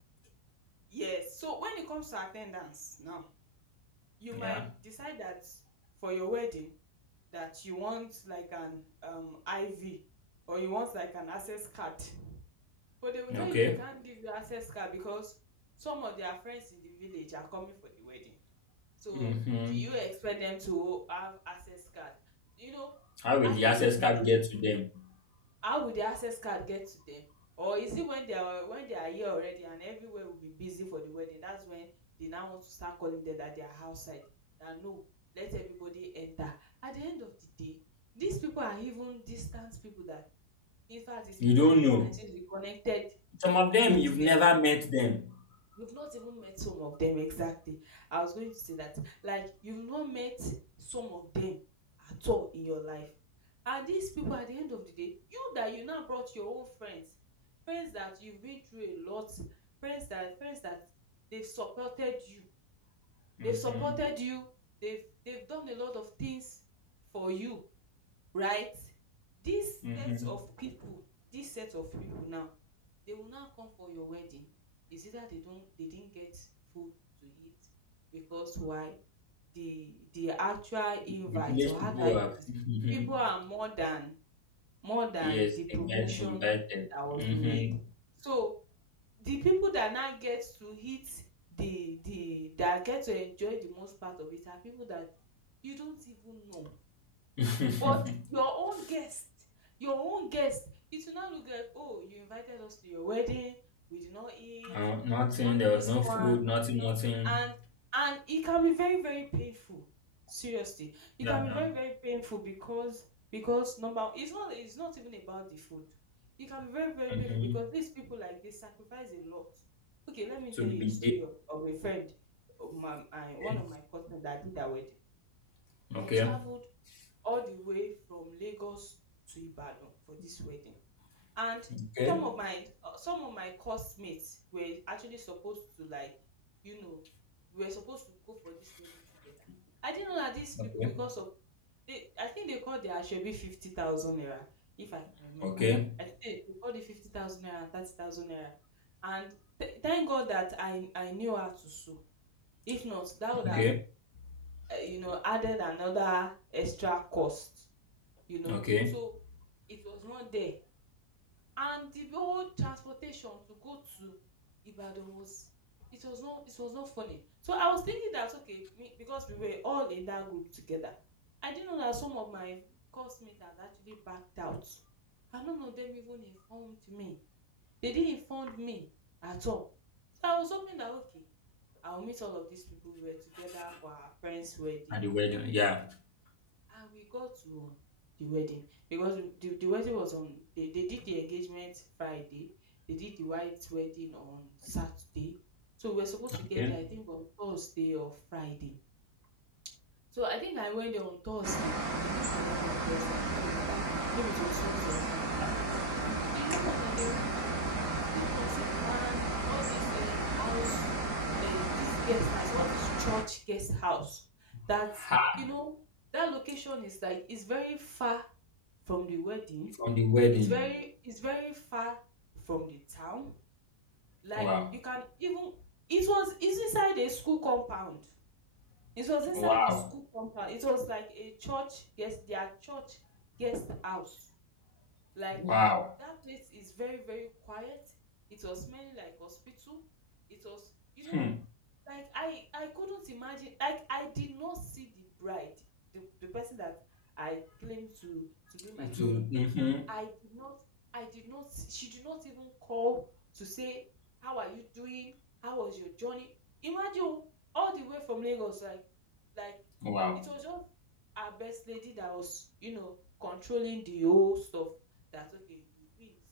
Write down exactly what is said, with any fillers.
Yes. So when it comes to attendance now, you Yeah. might decide that for your wedding that you want like an um I V, or you want like an access card. But they will tell you they Okay. can't give you access card because some of their friends in the village are coming for the wedding. So do Mm-hmm. you expect them to have access card? You know, How will the access card accessibility. get to them? How will the access card get to them? Or is it when they are when they are here already and everywhere will be busy for the wedding? That's when they now want to start calling them that they are outside. That no, let everybody enter. At the end of the day, these people are even distant people that, in fact, it's You people don't you know. might be connected Some of them you've with them. never met them. You've not even met some of them exactly. I was going to say that, like, you've not met some of them at all in your life. And these people, at the end of the day, you that you now brought your own friends, friends that you've been through a lot, friends that friends that they've supported you. They've Mm-hmm. supported you, they've they've done a lot of things for you, right? This set Mm-hmm. of people, this set of people now, they will now come for your wedding. Is either they don't they didn't get food to eat, because why, the the actual The invite, village or how do I people put are. it, people Mhm. are more than more than Yes, the they get provision invited. that was made. Mm-hmm. So the people that now get to hit the the that get to enjoy the most part of it are people that you don't even know. But your own guest, your own guest, it will not look like, oh, you invited us to your wedding, we did not eat, Uh, we did nothing. not There was this no food. one, Nothing. nothing. Nothing. And and it can be very, very painful. Seriously. It Yeah. can be very, No. very painful because because number, it's not it's not even about the food. It can be very, very painful Mm-hmm. because these people, like, they sacrifice a lot. Okay, let me tell To you a be story there. of, of a friend of my, my one of my cousins that did that wedding. They Okay. traveled all the way from Lagos to Ibadan for this wedding. And some Okay. of my uh, some of my classmates were actually supposed to, like, you know, we were supposed to go for this wedding together. I didn't know that these people, Okay. because of, they, I think they called their Ashebi fifty thousand naira, if I can remember. Okay. I think they they called it fifty thousand naira and thirty thousand naira. And th- thank God that I I knew how to sew. If not, that would have, Okay. uh, you know, added another extra cost, you know. Okay. So it was not there. And the whole transportation to go to Ibadan was, it was not it was not funny. So I was thinking that, okay, me, because we were all in that group together, I didn't know that some of my classmates had actually backed out. And none of them even informed me. They didn't inform me at all. So I was hoping that, okay, I'll meet all of these people. We were together for our friend's At the wedding. wedding. Yeah. And we got to the wedding, because the, the wedding was on, they, they did the engagement Friday, they did the white wedding on Saturday. So we were supposed to get there, I Okay. think, on Thursday or Friday. So I think I went there on Thursday. I think I went there on Thursday. I can't remember. Maybe it was Thursday or Friday. Do you know that they this person ran all this um, house, uh, this guest house, all this church guest house, that, you Ha. know, that location is like, it's very far from the wedding. From the It's wedding. very it's very far from the town. Like, you Wow. can even, it was it's inside a school compound. It was inside the Wow. school compound. It was like a church guest, their church guest house. Like, Wow. that place is very, very quiet. It was smelling like hospital. It was, you know, Hmm. like, I I couldn't imagine. Like, I did not see the bride, the, the person that I claimed to to be my To. groom. Mm-hmm. I did not I did not s- she did not even call to say, how are you doing? How was your journey? Imagine, all the way from Lagos, like like it Wow. was just our best lady that was, you know, controlling the whole stuff. That, okay, you eat,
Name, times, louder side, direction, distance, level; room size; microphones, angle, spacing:
voice 1, 0.9-3.2 4.2-5.6 6.0-6.7 7.3-10.0 10.5-12.4 13.0-15.3 15.8-18.3 19.0-19.3 19.7-22.1 22.6-22.9 23.4-24.3 25.6-27.2 27.6-31.9 32.2-34.2 34.6-35.0 35.4-36.5 36.8-37.3 37.6-37.8 38.2-40.2 40.9-43.0 43.8-44.4 45.8-51.6 52.0-53.1 53.7-57.0 57.7-59.4 59.8-60.8 61.3-62.4 63.4-64.5 64.8-65.0 65.3-66.5 67.1-67.6 68.3-68.9 69.4-71.0 71.3-72.5 73.1-74.5 74.9-76.5 76.7-76.9 77.2-77.5 78.3-78.9 79.5-82.2 82.9-84.1 84.8-86.4 86.9-87.8 88.2-88.5 89.2-91.2 91.5-95.1 95.6-96.7 97.8-98.0 98.3-99.2 99.8-100.6 100.9-103.6 103.9-104.8 105.3-106.4 106.7-106.9 107.2-107.5 107.9-109.8 110.3-113.0 113.3-115.8 116.4-119.4 120.1-122.1 122.6-124.8 126.0-126.6 127.2-128.9 129.3-130.7 131.4-131.7 132.1-136.1 136.6-137.0 137.5-138.0 138.4-138.9 139.8-141.3 141.9-144.4 144.8-145.5 146.2-146.4 146.6-148.5 149.0-149.3 149.6-152.0 152.7-153.6 154.7-157.5 158.3-158.6 158.9-159.1 159.8-160.5 161.6-164.1 164.7-165.3 166.0-167.2 167.4-170.9 171.4-172.7 173.0-174.8 175.3-177.2 177.8-178.8 179.2-179.6 180.2-181.0 181.8-185.1 186.7-187.7 188.2-188.6 188.9-191.7 192.0-192.5 192.9-194.9 195.1-195.3 195.8-198.8 200.1-205.4 206.0-207.6 208.1-210.9 211.4-214.2 214.7-214.9 215.4-215.7 216.1-218.3 218.9-219.7 220.3-222.0 222.5-223.4 224.2-224.5 224.8-225.5 225.9-228.0 229.0-233.0 233.4-234.2 235.2-235.4 236.0-237.8 238.4-239.4 239.7-239.8 240.4-240.7 241.0-241.2 241.9-245.5 245.9-246.7 247.2-248.2 248.5-249.1 249.9-250.5 250.9-253.0 253.4-253.8 254.2-255.1 255.4-256.3 256.6-257.2 257.5-258.8 259.4-259.5 260.2-260.6 261.2-262.9 263.2-264.7 265.1-265.6 266.0-266.1, right 1 dB, 65° right, 3.8 m, -37 dB
voice 2, 4.3-4.7 13.3-13.8 19.1-19.9 23.2-25.1 41.4-42.2 43.4-45.4 63.4-63.5 63.7-63.9 69.8-70.4 81.3-83.1 85.2-86.9 87.2-87.8 97.4-98.1 104.6-107.4 111.2-111.6 117.1-117.6 120.6-121.1 123.4-123.6 125.9-126.5 131.7-132.3 138.8-138.9 140.6-140.9 145.4-146.0 153.4-153.8 158.5-159.0 183.3-183.8 184.9-186.0 196.6-196.8 215.1-215.5 219.8-220.6 224.4-224.8 229.4-229.9 235.3-236.0 241.0-241.5 248.8-249.9 259.8-260.3, left 4 dB, 55° left, 1.8 m, -29 dB
sound 1, 201.4-213.2, right 2 dB, 85° right, 4.0 m, -33 dB
12.0 x 9.5 x 3.3 m
omnidirectional pair, 1.7 m